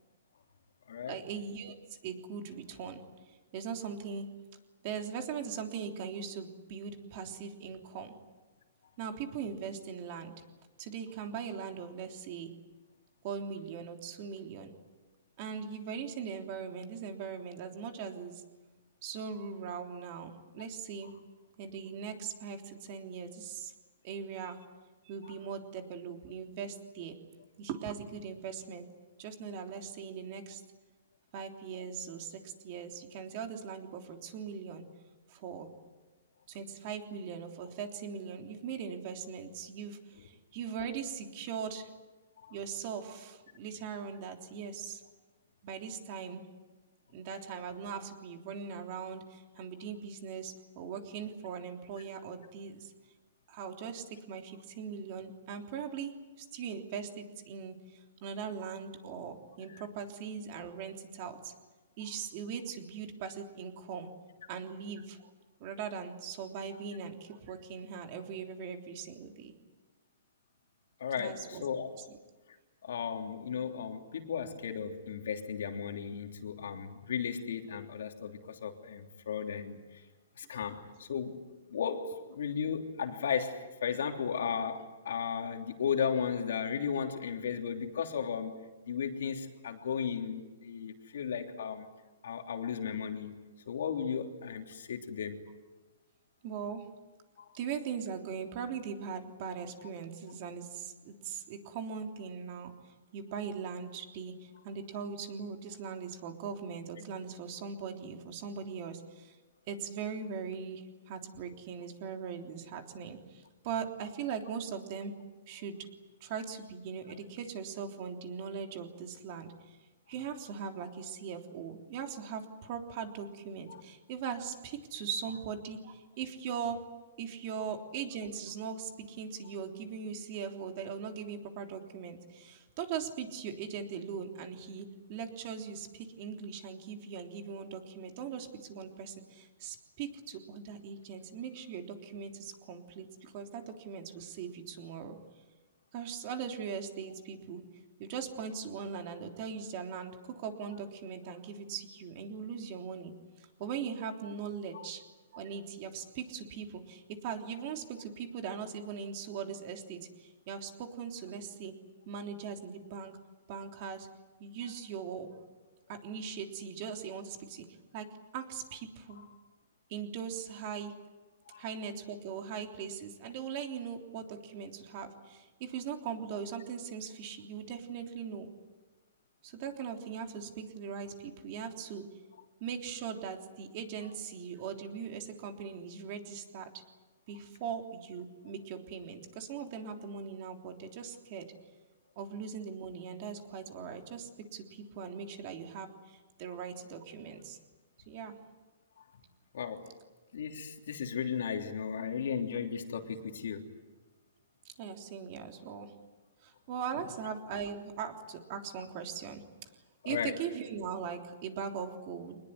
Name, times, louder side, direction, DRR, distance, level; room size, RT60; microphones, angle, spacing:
voice 1, 1.0-1.8 2.0-3.0 3.5-4.3 4.8-8.1 9.0-10.3 10.8-12.5 13.2-14.7 15.4-18.4 19.0-21.1 21.6-23.7 24.0-24.6 25.0-27.2 27.6-28.8 29.2-30.6 31.3-34.8 35.3-35.7 36.5-41.9 42.5-45.0 45.6-46.4 47.1-52.9 53.5-56.1 56.4-61.5 62.0-64.1 64.5-65.3 65.6-69.5 71.2-71.6 71.9-72.0 96.4-96.8 97.5-109.4 109.7-115.1 115.5-115.8 116.2-119.8 120.1-126.8 127.2-145.2 145.9-147.6 148.0-153.1 153.4-155.0 155.3-161.7 162.0-163.1 163.5-164.1 164.4-165.3 165.9-167.6 167.9-168.1 168.3-169.2 169.9-170.9 171.6-178.5 179.4-182.0 182.6-186.7 187.3-191.5 192.1-197.6 198.1-198.3 204.6-205.9 206.4-209.4 210.0-212.4, right 7 dB, 40° right, 4 dB, 3.4 m, -40 dB
voice 2, 71.0-72.0 72.8-80.0 80.4-88.6 88.9-91.9 92.2-93.4 93.7-95.5 97.4-97.5 154.7-154.9 171.5-171.6 199.0-199.1 199.5-199.9 200.3-203.7 206.9-207.1 210.0-210.4, left 7 dB, 75° left, 4 dB, 3.3 m, -35 dB
25.0 x 20.5 x 9.7 m, 1.2 s
hypercardioid pair, 160°, 0 cm